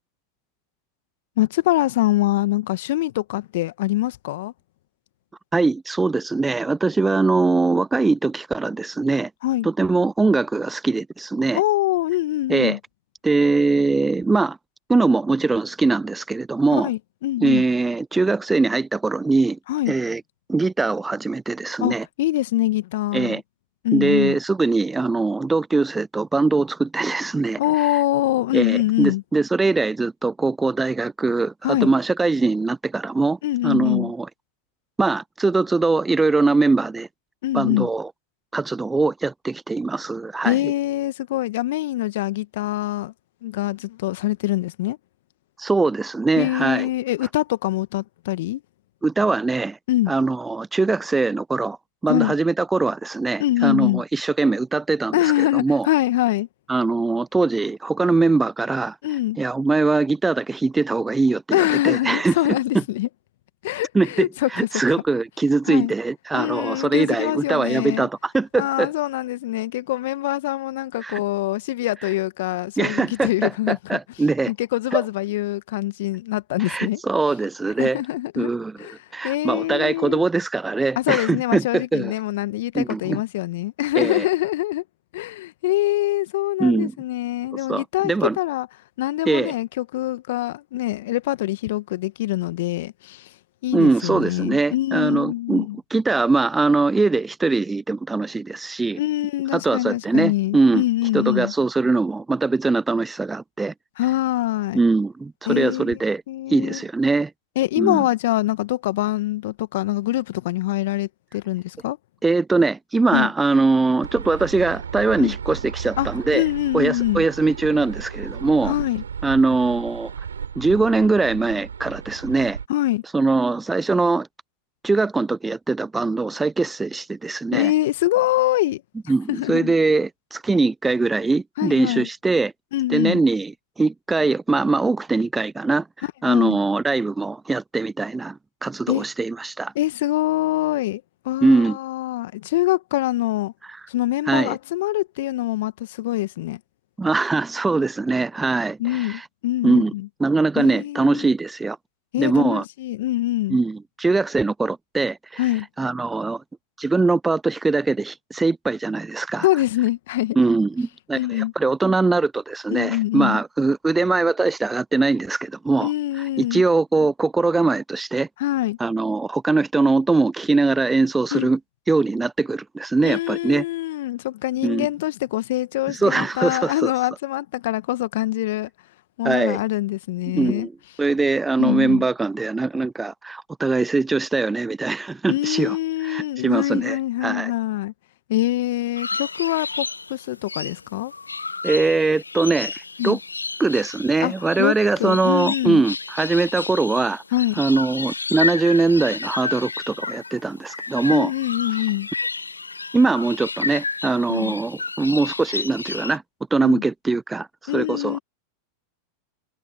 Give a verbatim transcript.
松原さんはなんか趣味とかってありますか？はい、そうですね。私はあの若い時からですね、はい。とても音楽が好きでですね、おー、うんうんうん。えーで、まあ、聴くのももちろん好きなんですけれども、はい。うんうん。えー中学生に入った頃に、はい。えーギターを始めてですあ、ね、いいですね、ギター。えうんうん。ーで、すぐにあの同級生とバンドを作ってですね、おー、うんうえーで、んうん。で、それ以来ずっと高校、大学、あとはい。まあ社会人になってからも、うんあうんうん。のまあ、つどつどいろいろなメンバーでバンうんうん。ド活動をやってきています。はい。えー、すごい。じゃあメインのじゃあギターがずっとされてるんですね。そうですえね。はい。ー、え、歌とかも歌ったり？歌はね、うん。あの、中学生の頃、バンはい。ド始めた頃はですね、うんうんうん。あの、一生懸命歌ってたんですけれども、はいはい。あの、当時、他のメンバーから、うん。いや、お前はギターだけ弾いてた方がいいよって言われて、そうなんですね。それでそっかそっか。すごく傷つはい。いて、うあの、ーん、それ以来歌傷つきますよね。はやめたと。ああ、そうなんですね。結構メンバーさんもなんかこう、シビアというか、正直というか、なんか、で、結構ズバズバ言う感じになったんですね。そうですね。うん。まあ、お互い子ええ、供ですからね。あ、そうですね。まあ正直にね、もうなんで言いたいこと言いうん、ますよね。えーええ、そうなんでうん、すね。でもそう。ギター弾でも、けたら何でもえね、曲がね、レパートリー広くできるので、いいでーうん、すそうですよね。うね。あの、ん。ギターは、まあ、あの、家で一人で弾いても楽しいですし、うーん、あとは確かにそうやってね、確かに。うん、うん人とうんうん。合奏するのもまた別な楽しさがあって、はーい。うん、それはそれでいいですえー、よね。え、今うん。はじゃあ、なんかどっかバンドとか、なんかグループとかに入られてるんですか？えっとね、はい。今、あの、ちょっと私が台湾に引っ越してきちゃったあ、んで、うんうんおやす、おうんうん。休み中なんですけれども、はい。あの、じゅうごねんぐらい前からですね、はい。その最初の中学校の時やってたバンドを再結成してですね、えー、すごーい。うん、それで月にいっかいぐらい練習はいはい。して、で、うんうん。年にいっかい、まあまあ多くてにかいかな、はいあはい。の、ライブもやってみたいな活動をえ、していました。え、すごーい。うん。わー、中学からのそのメンバーはい。が集まるっていうのもまたすごいですね。あ、そうですね。はい。うん、うん、うん。うん。なかなかね、楽しいえですよ。ー、えー、楽でも、しい。うんうん。うん、中学生の頃って、はい。あの、自分のパート弾くだけで精一杯じゃないですか。そうですね。はい。うん。だけどやっうん。ぱり大人になるとですうんうね、んうん。まあ、う腕前は大して上がってないんですけどうも、んうん。一応こう心構えとして、はい。あの、他の人の音も聞きながら演奏するようになってくるんですうね、やっぱりね。ーん、そっか、人うん。間としてこう成長しそうてまた、そうそうあの、そうそう。集まったからこそ感じるものはい。があるんですね。うん。それで、あの、メンうん。バー間でな、なんか、お互い成長したよね、みたいなう話をーん、しまはいはすね。いはいはい。はい。えー、曲はポップスとかですか？えーっとね、うん。ロックですあ、ね。我ロッ々がそク。うの、うん、ん。始めた頃は、はい。あの、ななじゅうねんだいのハードロックとかをやってたんですけども、うんうんうんうん。今はもうちょっとね、あはい。の、もう少し、なんていうかな、大人向けっていうか、うそれこそ、ーん。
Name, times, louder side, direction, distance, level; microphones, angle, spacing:
voice 1, 1.4-4.5 9.4-9.7 11.5-12.8 16.7-17.6 19.7-19.9 21.8-23.4 23.8-24.4 27.6-29.2 31.6-31.9 33.4-34.1 37.4-37.9 40.4-43.1 43.4-45.0 46.3-48.6 49.9-50.1 52.1-52.3 53.4-54.0 55.1-56.5 59.0-59.4 61.5-63.1 63.6-65.0 65.7-65.9 66.3-68.1 68.6-74.0 74.5-77.0 77.8-78.5 78.8-78.9 79.2-80.2 81.0-84.8 85.1-88.7 89.0-93.3 93.6-95.8 99.0-101.5 104.0-104.8 105.5-106.0 106.3-106.8 107.5-112.0 113.1-113.3 115.2-115.3 116.0-117.2 118.6-119.0 122.7-123.0 127.5-128.8 129.3-129.7 131.6-132.1 132.7-133.2 136.2-136.6 138.9-139.0 139.7-143.5 143.9-146.6 148.8-150.1 150.6-151.3 152.1-153.6 155.4-155.7 159.4-160.4 161.1-161.5 162.7-163.4 165.8-166.6 168.4-168.8 171.3-171.5 173.0-178.7 179.2-180.7 181.6-182.0 185.3-187.9 188.3-191.1 193.0-193.2 194.2-194.3 194.6-194.7 195.0-195.8 197.3-197.6 201.1-202.1 204.3-204.6 206.6-206.8 207.7-208.2, left 16 dB, 60° left, 1.4 m, -24 dB
voice 2, 5.5-9.3 9.6-11.6 12.5-12.8 13.2-14.6 14.9-16.9 17.4-19.6 19.9-20.2 20.5-22.0 23.1-23.4 23.9-27.9 28.5-34.3 35.0-37.1 37.5-38.1 38.5-40.6 45.6-46.9 49.0-49.8 50.1-51.8 52.0-55.9 56.7-59.0 59.4-62.8 63.9-68.9 71.0-71.2 72.8-74.5 74.9-75.0 76.6-78.0 78.4-78.9 79.1-82.1 82.7-83.2 84.0-84.3 86.6-86.9 87.7-88.4 89.3-89.5 93.7-99.0 99.5-100.8 101.1-103.7 104.7-106.2 106.5-107.3 107.8-108.1 112.2-116.4 116.7-118.7 119.2-120.1 120.6-122.6 123.1-124.3 124.8-127.7 129.1-132.5 132.9-139.7 141.4-141.8 144.3-144.6 147.0-149.2 149.6-149.9 150.2-151.8 152.2-152.6 153.5-155.4 155.8-156.4 156.8-159.5 160.4-168.3 168.8-171.6 171.9-173.6 174.6-174.9 175.9-176.9 179.2-179.6 180.3-180.7 181.0-185.8 186.0-187.5 191.6-193.2 193.6-197.2 197.6-201.3 202.9-206.2 206.5-208.2, right 3 dB, 10° right, 0.4 m, -21 dB
sound 1, 114.0-122.7, right 7 dB, 80° right, 4.2 m, -34 dB
sound 2, 189.0-206.2, left 4 dB, 90° left, 1.0 m, -31 dB
figure-of-eight pair, 95°, 0 cm